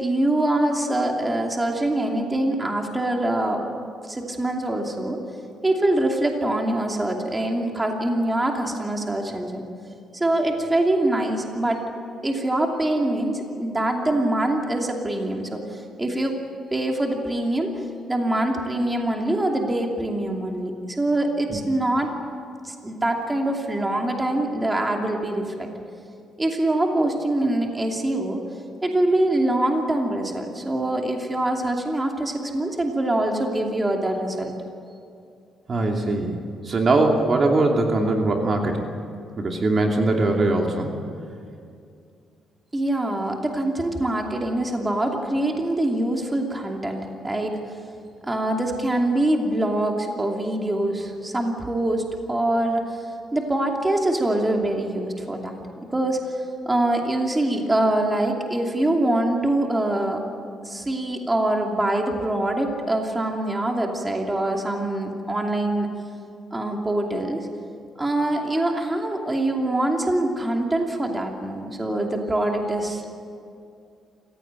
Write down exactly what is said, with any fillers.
you are ser- uh, searching anything after uh, six months also, it will reflect on your search in cu- in your customer search engine. So it's very nice. But if you are paying means that the month is a premium. So if you pay for the premium, the month premium only or the day premium only, so it's not that kind of longer time the ad will be reflect. If you are posting in S E O, it will be long term result. So if you are searching after six months, it will also give you the result. I see. So now, what about the content mar- marketing? Because you mentioned that earlier also. Yeah, the content marketing is about creating the useful content. Like uh, this can be blogs or videos, some post, or the podcast is also very used for that. Because uh, you see, uh, like if you want to uh, see or buy the product uh, from your website or some online uh, portals, uh, you have you want some content for that, no? So the product is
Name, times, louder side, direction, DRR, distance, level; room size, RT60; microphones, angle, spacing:
voice 1, 0.0-3.6 4.0-5.2 5.6-9.6 10.1-11.8 12.2-16.4 16.7-22.1 22.6-25.7 26.4-28.4 28.8-34.5 42.7-47.6 48.2-53.1 53.3-55.6 55.9-60.2 60.6-65.9 66.5-67.5 68.0-73.1, right 1 dB, 15° right, 1 dB, 2.8 m, -24 dB
voice 2, 35.7-38.9 39.4-40.9, right 2 dB, 40° right, 2 dB, 2.6 m, -21 dB
27.0 x 16.0 x 9.1 m, 2.5 s
cardioid pair, 115°, 0 cm